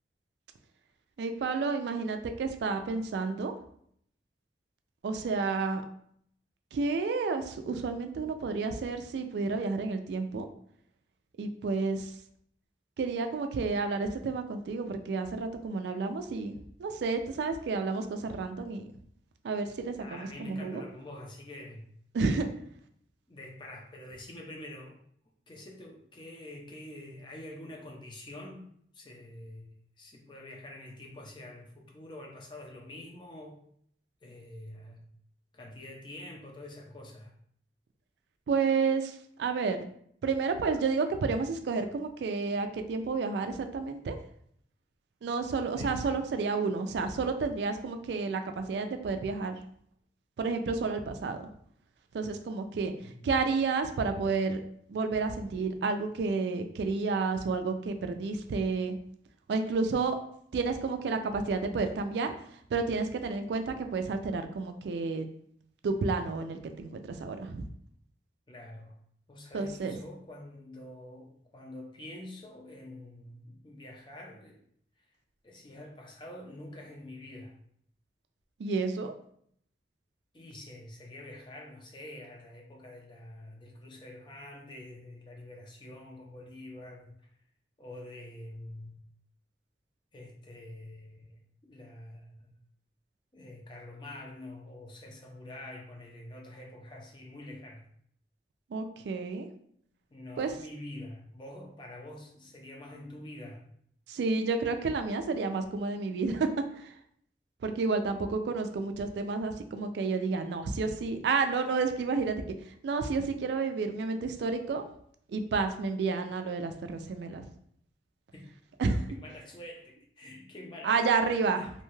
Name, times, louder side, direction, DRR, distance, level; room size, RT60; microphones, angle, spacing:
voice 1, 1.2-3.5 5.0-5.8 6.7-10.5 11.4-12.1 13.0-18.9 19.4-20.8 22.1-22.5 38.5-39.9 40.2-44.2 45.2-49.6 50.4-51.4 52.1-52.9 53.2-54.6 54.9-58.9 59.5-60.2 60.5-62.3 62.7-65.3 65.8-67.7 69.5-70.0 78.6-79.1 98.7-99.5 100.4-100.5 104.1-106.5 106.8-106.9 107.6-112.5 112.8-114.8 115.3-117.5 118.8-119.0 120.8-121.7, right 4 dB, 75° right, 7 dB, 0.3 m, -30 dB
voice 2, 20.0-21.9 23.3-25.0 25.5-28.7 28.9-33.6 34.2-35.0 35.5-37.3 45.8-46.0 52.9-53.3 68.5-69.0 69.3-74.6 75.0-75.1 75.4-77.6 80.3-87.2 87.8-89.1 90.1-92.6 93.3-97.9 100.1-103.7 118.3-118.5 119.1-121.0 121.5-121.7, left 1 dB, 25° left, 0 dB, 0.5 m, -46 dB
2.7 x 2.2 x 3.1 m, 0.66 s
head